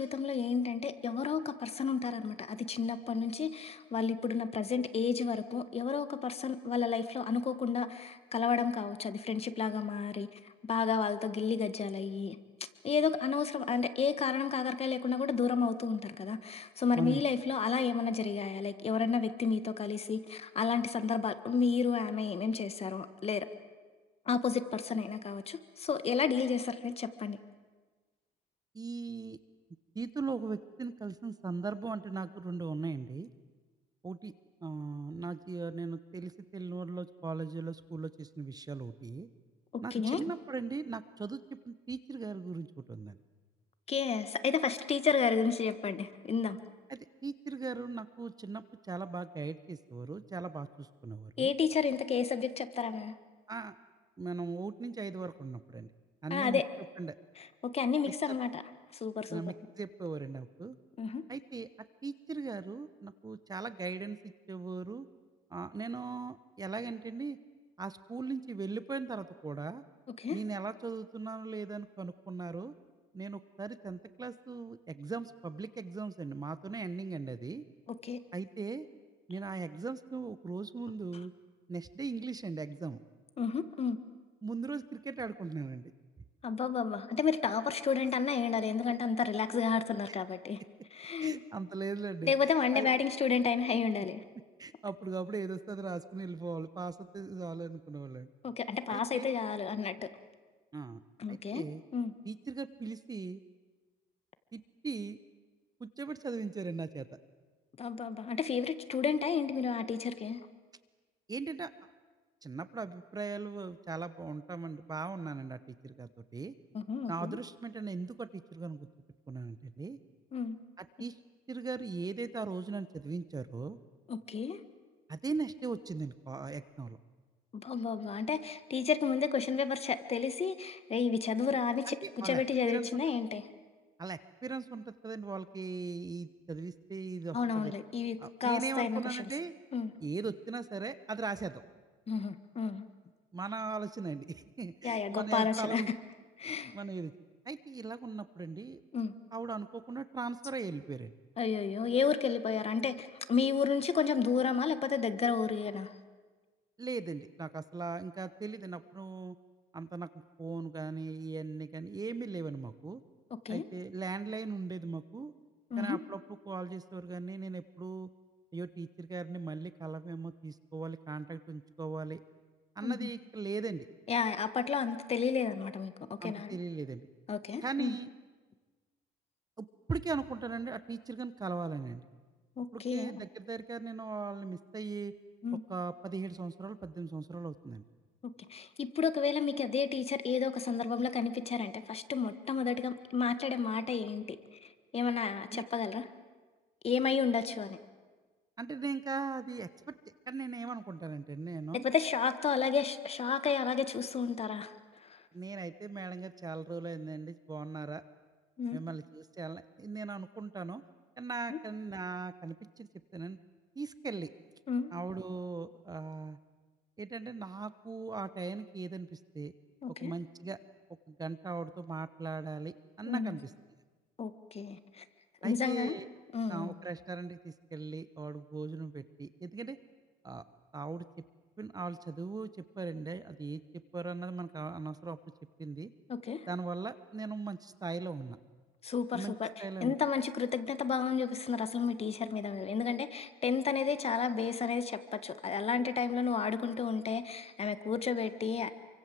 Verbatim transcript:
జీవితంలో ఏంటంటే ఎవరో ఒక పర్సన్ ఉంటారనమాట. అది చిన్నప్పటి నుంచి వాళ్ళు ఇప్పుడున్న ప్రెజెంట్ ఏజ్ వరకు ఎవరో ఒక పర్సన్ వాళ్ళ లైఫ్‌లో అనుకోకుండా కలవడం కావచ్చు. అది ఫ్రెండ్‌షిప్ లాగా మారి, బాగా వాళ్ళతో గిల్లి గజ్జాలయ్యి, ఏదో ఒక అనవసరం అంటే ఏ కారణం కాకరకాయ లేకుండా కూడా దూరం అవుతూ ఉంటారు కదా! సో, మరి మీ అవునండి. లైఫ్‌లో అలా ఏమన్నా జరిగాయా? లైక్ ఎవరైనా వ్యక్తి మీతో కలిసి అలాంటి సందర్భాలు మీరు, ఆమె ఏమేం చేశారో లేరు ఆపోజిట్ పర్సన్ అయినా కావచ్చు. సో, ఎలా డీల్ చేశారనేది చెప్పండి? ఈ జీవితంలో ఒక వ్యక్తిని కలిసిన సందర్భం అంటే నాకు రెండు ఉన్నాయండి. ఒకటి ఆహ్, నా జీ నేను తెలిసి తెలవనిలో కాలేజీలో, స్కూల్‌లో చేసిన విషయాలొకటి. నాకు ఓకే. చిన్నప్పుడండి నాకు చదువు చెప్పిన టీచర్ గారి గురించి ఒకటుందండి. ఓకే. స్ అయితే ఫస్ట్ టీచర్ గారి గురించి చెప్పండి. విందాం. అయితే టీచర్ గారు నాకు చిన్నప్పుడు చాలా బాగా గైడ్ చేసేవారు. చాలా బాగా చూసుకునేవారు. ఏ టీచర్ ఇంతకి ఏ సబ్జెక్ట్ చెప్తారా మ్యామ్? ఆ! మనం ఒకటి నుంచి ఐదు వరకు ఉన్నప్పుడండి. ఆ! అన్నీ అదే. మిక్సప్ అండి. ఓకే. అన్నీ మిక్స్ మిక్సప్ అనమాట. సూపర్. ఆ! సూపర్. మిక్స్ చెప్పేవారండి నాకు. హుహు. అయితే ఆ టీచర్ గారు నాకు చాలా గైడెన్స్ ఇచ్చేవారు. ఆహ్, నేను ఎలాగంటే అండి, ఆ స్కూల్ నుంచి వెళ్ళిపోయిన తర్వాత కూడా ఓకే. నేను ఎలా చదువుతున్నానో లేదని కనుక్కున్నారు. నేను ఒకసారి tenth class exams public exams అండి. మాతోనే ఎండింగ్ అండి అది. ఓకే. అయితే నేను ఆ ఎగ్జామ్స్‌కి ఒక రోజు ముందు నెక్స్ట్ డే ఇంగ్లీష్ అండి ఎగ్జామ్. హుహు. హ్మ్. ముందు రోజు క్రికెట్ ఆడుకుంటున్నానండి. అబ్బబ్బబ్బా! అంటే మీరు టాపర్ స్టూడెంట్ అన్నా అయ్యుండాలి. ఎందుకంటే అంత రిలాక్స్‌గా ఆడుతున్నారు కాబట్టి. అంత లేదులెండి. లేకపోతే వన్ డే అయి బ్యాటింగ్ స్టూడెంట్ అయినా అయ్యుండాలి. అప్పటికప్పుడు ఏదొస్తే అది రాసుకొని ఎళ్ళిపోవాలి. పాసొత్తే చాలు అనుకునేవాళ్ళండి. ఓకే. అంటే పాస్ అయితే అయితే చాలు అన్నట్టు. ఆ! ఓకే. అయితే హ్మ్. టీచర్ గారు పిలిసి, తిట్టి, కూర్చోబెట్టి చదివించారండి నా చేత. అబ్బబ్బా! అంటే ఫేవరెట్ స్టూడెంటా ఏంటి మీరు ఆ టీచర్‌కి? ఏంటంటే ఆహ్, చిన్నప్పుడు అభిప్రాయాలు చాలా బావుంటామండి. బాగున్నానండి ఆ టీచర్ గారితోటి. హుహు. నా ఓకే. అదృష్టం ఏంటంటే ఎందుకు ఆ టీచర్ గారిని గుర్తుపెట్టుకున్నానంటే అండి, హ్మ్. ఆ టీచర్ గారు ఏదైతే ఆ రోజు నన్ను చదివించారో, ఓకే. అదే నెక్స్ట్ డే వచ్చిందండి కా ఎగ్జామ్‌లో. అబ్బబ్బబ్బా! అంటే టీచర్‌కి ముందే క్వెషన్ పేపర్ చ తెలిసి "రేయ్! ఇవి చదువురా" అని చె అంటే వాళ్ళ కూర్చోబెట్టి ఎక్స్‌పీరియన్స్ చదివిచ్చిందా ఉంటది. ఏంటి? ఆళ్ళ ఎక్స్‌పీరియన్స్ ఉంటది కదండీ! వాళ్ళకి ఇది చదివిస్తే ఇదొస్తది. అవునవునులే. ఇవి ఆహ్, పక్కా వస్తాయన్న నేనేమనుకున్నానంటే క్వెషన్స్. హ్మ్. ఏదొచ్చినా సరే అది రాసేద్దాం. హుహు. హ్మ్. మన ఆలోచనండి. యాహ్! యాహ్! మన గొప్ప యొక్క ఆలోచన. ఆలోచన మనం ఏది అయితే ఇలాగున్నప్పుడండి హ్మ్. ఆవిడ అనుకోకుండా ట్రాన్స్‌ఫర్ అయ్యి ఎళ్ళిపోయారండి. అయ్యయ్యో! ఏ ఊరికెళ్ళిపోయారు? అంటే మీ ఊరు నుంచి కొంచెం దూరమా? లేకపోతే దగ్గర ఊరేనా? లేదండి. నాకసలా ఇంకా తెలీదండి. అప్పుడు అంత నాకు ఫోను గానీ, ఇయన్నీ కానీ ఏమీ లేవండి మాకు. ఓకే. అయితే ల్యాండ్‌లైన్ ఉండేది మాకు. కానీ హుహు. అప్పుడప్పుడు కాల్ చేసేవారు గానీ, నేనెప్పుడూ అయ్యో! టీచర్ గారిని మళ్ళీ కలవేమో, తీసుకోవాలి, కాంటాక్ట్ ఉంచుకోవాలి హుహు. అన్నది ఇక లేదండి. యాహ్! అప్పట్లో అంత తెలియలేదనమాట మీకు. అంత ఓకేనా? తెలియలేదండి. ఓకే. కానీ హ్మ్. ఇప్పటికి అనుకుంటానండి ఆ టీచర్ గారిని కలవాలనండి. ఓకే. ఇప్పటికి దగ్గర దగ్గరగా నేను వాళ్ళని మిస్ అయ్యి హ్మ్. ఒక పదిహేడు సంవత్సరాలు, పద్దెనిమిది సంవత్సరాలు అవుతుందండి. ఓకే. ఇప్పుడు ఒకవేళ మీకు అదే టీచర్ ఏదో ఒక సందర్భంలో కనిపిచ్చారంటే ఫస్ట్ మొట్టమొదటిగా మాట్లాడే మాట ఏంటి? ఏమన్నా నే చెప్పగలరా? ఏమై ఉండొచ్చు అని? అంటే నేనింకా అది ఎక్స్‌పెక్ట్ చే కానీ నేనేమనుకుంటానంటే నేను, లేకపోతే షాక్‌తో అలాగే ష్ షాక్ అయ్యి అలాగే చూస్తూ ఉంటారా? నేనైతే మేడం గారు చాలా రోజులయిందండి బాగున్నారా? హ్మ్. మిమ్మల్ని చూసి చాలా నేను అనుకుంటాను. కానీ హ్మ్. నాకు నాకనిపించింది చెప్తానండి. తీసుకెళ్ళి హ్మ్. ఆవిడు ఆహ్, ఏంటంటే నాకు ఆ టయానికి ఏదనిపిస్తే ఒక ఓకే. మంచిగా ఒక గంట ఆవిడతో మాట్లాడాలి అని హ్మ్. నాకనిపిస్తుంది. ఓకే. అయితే నిజంగా హ్మ్. ఆహ్, హ్మ్. ఒక రెస్టారెంట్‌కి తీసుకెళ్ళి ఆవిడకి భోజనం పెట్టి ఎందుకంటే ఆహ్, ఆవిడ చెప్పిన ఆళ్ళు చదువు చెప్పారండి. అది ఏది చెప్పారో అన్నది మనకు అ అనవసరం అప్పుడు చెప్పింది. ఓకే. దానివల్ల నేను మంచి స్థాయిలో ఉన్నా. సూపర్. మంచి సూపర్. స్థాయిలో ఉన్నా. ఎంత మంచి కృతజ్ఞత భావం చూపిస్తున్నారసలు మీ టీచర్ మీద మీరు. ఎందుకంటే టెన్త్ అనేది చాలా బేస్ అనేది చెప్పొచ్చు. అది అలాంటి టైంలో నువ్వు ఆడుకుంటూ ఉంటే ఆమె కూర్చోబెట్టి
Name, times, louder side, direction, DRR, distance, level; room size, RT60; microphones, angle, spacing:
voice 1, 0.0-10.3 10.6-12.4 12.8-23.5 24.3-27.4 39.7-40.2 43.9-46.6 51.4-53.1 56.3-56.6 57.4-58.6 58.9-59.4 61.0-61.2 70.2-70.4 78.0-78.2 83.4-84.0 86.4-90.6 90.9-91.4 92.3-94.2 98.4-100.1 101.2-101.6 101.9-102.1 107.8-110.4 116.7-117.4 120.3-120.6 124.1-124.6 127.5-132.0 132.2-133.5 137.3-139.2 139.7-139.9 142.1-142.8 144.8-145.8 146.4-146.7 148.9-149.1 151.4-155.9 163.4-163.6 165.7-166.0 172.8-173.1 174.1-175.9 176.2-176.6 177.3-177.9 182.6-183.2 185.4-185.6 188.2-194.4 194.6-196.1 196.8-197.8 201.8-204.8 205.0-205.2 208.6-208.8 211.5-211.6 214.7-214.9 219.8-220.1 223.0-223.4 224.2-225.0 225.4-226.0 226.3-226.8 236.1-236.5 238.8-248.7, left 6 dB, 35° left, 12 dB, 1.6 m, -32 dB
voice 2, 28.7-29.4 29.9-33.3 34.0-34.3 34.6-39.3 39.8-43.2 46.9-51.6 53.5-53.7 54.2-55.9 56.2-56.6 57.0-57.1 58.0-58.1 59.3-60.8 61.3-61.7 62.0-65.1 65.5-67.4 67.8-69.8 70.3-72.7 73.1-77.6 78.3-78.9 79.3-81.3 81.7-83.0 84.4-85.9 91.2-92.9 94.6-98.3 98.9-99.3 100.7-101.0 101.3-101.8 102.2-103.4 104.5-105.2 105.8-107.1 111.3-111.7 112.4-116.5 117.1-118.9 119.3-120.0 120.8-121.2 121.5-123.8 125.1-127.0 131.9-132.9 134.0-137.7 138.2-139.5 140.0-141.6 143.3-145.9 146.7-147.1 147.4-148.8 149.3-151.1 156.8-159.4 159.7-160.1 160.4-163.0 163.5-165.3 165.8-168.1 168.5-172.2 172.8-173.9 176.2-177.1 177.6-178.1 179.6-182.0 182.7-185.1 185.7-187.8 195.5-195.6 198.6-199.9 200.3-201.8 205.3-208.0 208.7-210.8 211.2-213.4 213.8-214.3 214.9-216.4 217.0-219.5 220.0-220.6 221.1-223.5 225.4-226.1 226.5-229.8 230.2-230.4 230.7-231.0 231.6-233.6 233.9-235.2 235.6-235.9 236.5-238.4 239.1-239.3 239.6-240.0, right 4 dB, 20° right, 14 dB, 1.0 m, -39 dB
27.5 x 24.5 x 7.8 m, 1.3 s
cardioid pair, 110°, 17 cm